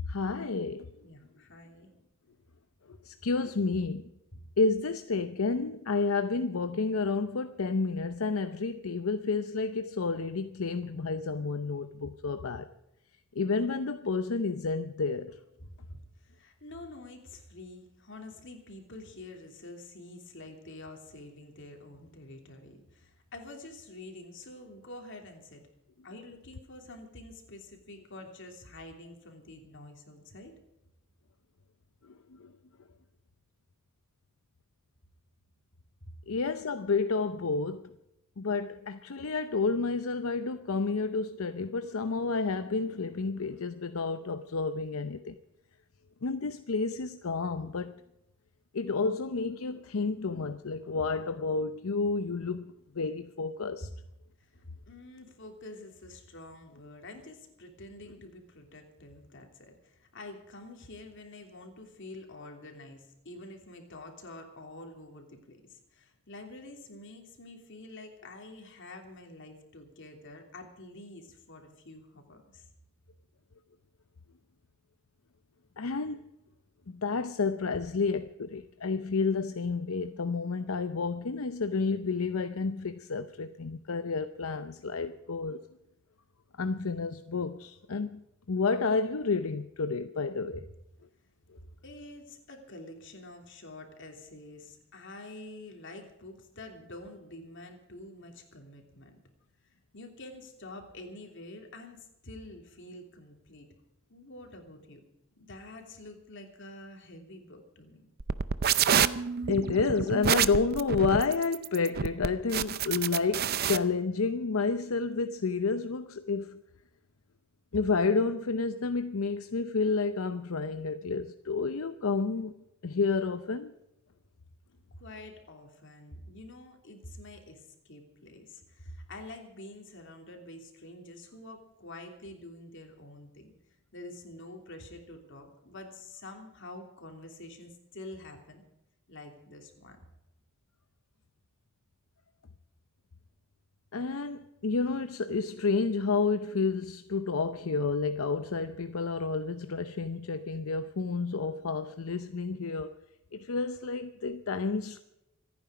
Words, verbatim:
Hi, Yeah, hi. excuse me. Is this taken? I have been walking around for ten minutes and every table feels like it's already claimed by someone, notebooks or bag. Even when the person isn't there. No, no, it's free. Honestly, people here reserve seats like they are saving their own territory. I was just reading, so go ahead and sit. Are you looking for something specific or just hiding from the noise outside? Yes, a bit of both. But actually, I told myself I do come here to study, but somehow I have been flipping pages without absorbing anything. And this place is calm, but it also make you think too much. Like, what about you? You look very focused. Mm, focus is a strong word. I'm just pretending to be productive, that's it. I come here when I want to feel organized, even if my thoughts are all over the place. Libraries makes me feel like I have my life together at least for a few hours. And that's surprisingly accurate. I feel the same way. The moment I walk in, I suddenly believe I can fix everything: career plans, life goals, unfinished books. And what are you reading today, by the way? It's a collection of short essays. I like books that don't demand too much commitment. You can stop anywhere and still feel complete. What about you? That's look like a heavy book to me. It is, and I don't know why I picked it. I think like challenging myself with serious books. If if I don't finish them, it makes me feel like I'm trying at least. Do you come here often? Quite often, you know, it's my escape place. I like being surrounded by strangers who are quietly doing their own thing. There is no pressure to talk, but somehow conversations still happen like this one. And you know, it's, it's strange how it feels to talk here. Like outside, people are always rushing, checking their phones off, half listening here. It feels like the times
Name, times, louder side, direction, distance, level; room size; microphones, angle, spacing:
voice 1, 0.1-0.9 3.0-4.1 4.6-12.7 13.4-15.4 32.3-32.5 36.3-37.9 38.4-45.3 46.2-48.0 48.7-53.9 75.8-76.3 76.9-85.6 86.6-88.2 88.5-90.6 109.5-116.6 117.7-122.5 122.8-123.7 143.9-152.9 153.3-155.0, left 4 dB, 85° left, 0.7 m, -30 dB
voice 2, 1.0-1.9 4.3-4.4 15.6-25.6 26.0-30.6 36.0-36.1 54.5-72.6 91.8-99.2 99.9-103.7 104.1-105.0 105.4-108.0 124.9-133.5 133.9-138.6 139.1-140.0, left 2 dB, 60° left, 3.1 m, -47 dB
sound 1, 108.2-113.8, right 8 dB, 50° right, 0.6 m, -27 dB
26.0 x 9.6 x 5.0 m
head